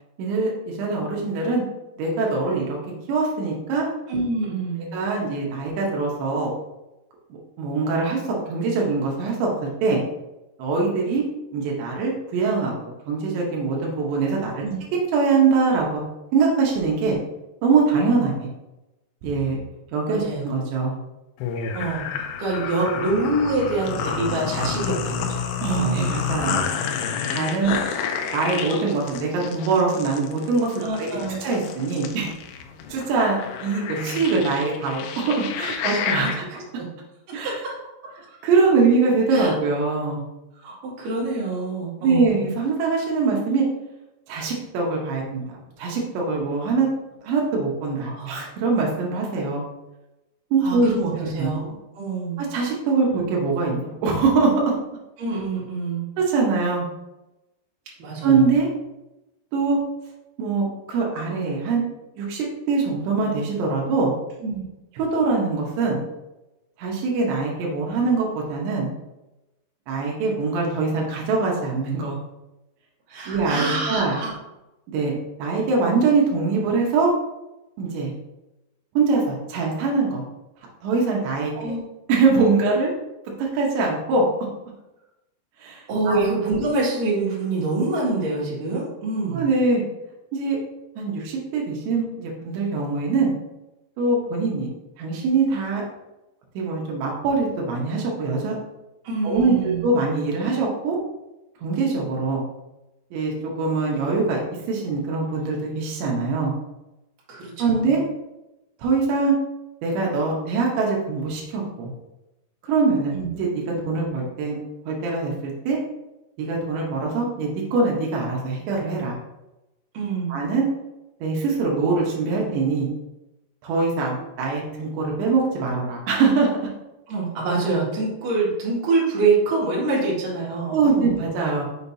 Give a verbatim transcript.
이제 이전에 어르신들은 '내가 너를 이렇게 키웠으니까 음. 내가 인제 나이가 들어서 그 뭐 뭔가를 할 수 없 경제적인 것을 할 수 없을 때 너희들이 인제 나를 부양하고 경제적인 모든 부분에서 나를 음. 책임져야 한다.'라고 생각하시는 게 너무 당연하게 예 여겨지는 맞아요. 거죠. 음. 어. 그러니까 여 노후에 대한 대비가 자식인 거죠. 네 맞아요. 나는 나의 모든 것을 내가 돈 벌어서 나는 모든 것을 너에게 어어. 투자했으니 투자 이익을 수익을 나에게 다오. 맞아. 그런 의미가 되더라고요. 어 그러네요. 네. 어. 그래서 항상 하시는 말씀이 "자식 덕을 봐야 된다. 자식 덕을 뭐 하나 하나도 못 본다." 막 아. 그런 말씀을 하세요. 음 아 저는 그럼 진짜로요. 어떠세요? 아 어. 자식 덕을 볼 게 뭐가 있냐고. 음음음. 그렇잖아요. 맞아요. 그런데 또 뭐 그 아래에 한 육십 대 정도만 되시더라도 음. 효도라는 것은 자식이 나에게 뭘 하는 것보다는 나에게 뭔가를 더 이상 가져가지 않는 것. 이 아이가 아. 네 나에게 완전히 독립을 해서 인제 혼자서 잘 사는 것. 다 더 이상 나에게 어. 뭔가를 부탁하지 않고 어 이거 나에게 공감할 수 있는 부분이 너무 많은데요 지금. 아 음. 네. 인제 한 육십 대 되시는 이제 분들 경우에는 또 본인이 당신이 다 어떻게 보면 좀 맞벌이도 또 많이 하셨고 여자 어머니들도 음. 많이 일을 하셨고 경제적으로 이제 쪼금은 여유가 있으신 그런 분들도 계시잖아요. 그런데 그렇죠. 더 이상 내가 너 대학까지 공부시켰고 그러면은 음. 이제 네가 돈을 벌 때 벌 때가 됐을 때 네가 돈을 벌어서 이제 네 거는 네가 알아서 해결을 해라. 음. 나는 내 스스로 노후를 준비할 테니 더 이상 나의 등골을 빼먹지 말아라. 어 아 맞아요. 등골 등골 브레이커 뭐 이런 말도 있잖아요. 어 네 어. 맞아요.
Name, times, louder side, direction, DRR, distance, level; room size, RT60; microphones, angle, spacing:
voice 1, 0.2-1.6 2.0-2.8 3.1-3.9 4.9-6.5 7.6-10.0 10.6-11.2 11.5-14.6 14.9-16.0 16.3-17.2 17.6-18.5 19.2-19.6 19.9-21.0 25.6-26.7 27.3-27.8 28.3-31.1 31.4-32.3 32.9-36.3 37.3-37.6 38.4-40.2 42.0-43.7 44.3-45.5 45.8-46.9 47.2-49.6 50.5-51.5 52.4-54.7 56.3-56.9 58.2-58.7 59.5-59.8 60.4-61.8 62.2-64.1 65.0-66.1 66.8-68.9 69.9-72.2 73.3-74.2 74.9-77.1 77.8-78.1 79.0-80.2 80.8-81.7 82.1-82.9 83.4-84.2 85.6-86.3 89.3-89.8 90.3-90.6 91.0-93.3 94.0-94.7 95.0-95.8 96.6-98.6 99.2-101.0 101.6-102.4 103.1-104.4 104.7-106.5 107.6-108.0 108.8-109.3 109.8-111.9 112.6-113.5 113.8-114.6 114.9-115.8 116.4-119.2 120.3-120.7 121.2-122.9 123.6-126.5 130.7-131.7, right 4 dB, 85° right, -2 dB, 3.4 m, -23 dB
voice 2, 4.1-4.9 14.6-14.8 20.1-20.4 21.7-22.0 22.4-25.5 25.7-26.1 27.2-27.4 30.8-31.4 33.9-34.2 35.6-36.0 36.8-36.9 37.3-37.8 38.3-38.4 39.3-39.5 40.6-42.4 48.0-48.4 50.6-52.4 55.2-56.1 58.0-58.5 64.4-64.6 73.1-74.3 81.5-81.8 85.9-89.5 99.0-99.8 107.3-107.9 113.1-113.3 119.9-120.4 127.1-131.2, right 3 dB, 55° right, -5 dB, 3.2 m, -26 dB
sound 1, 21.4-36.4, left 7 dB, 80° left, 2.6 m, -30 dB
6.5 x 6.5 x 2.7 m, 0.96 s
omnidirectional pair, 5.0 m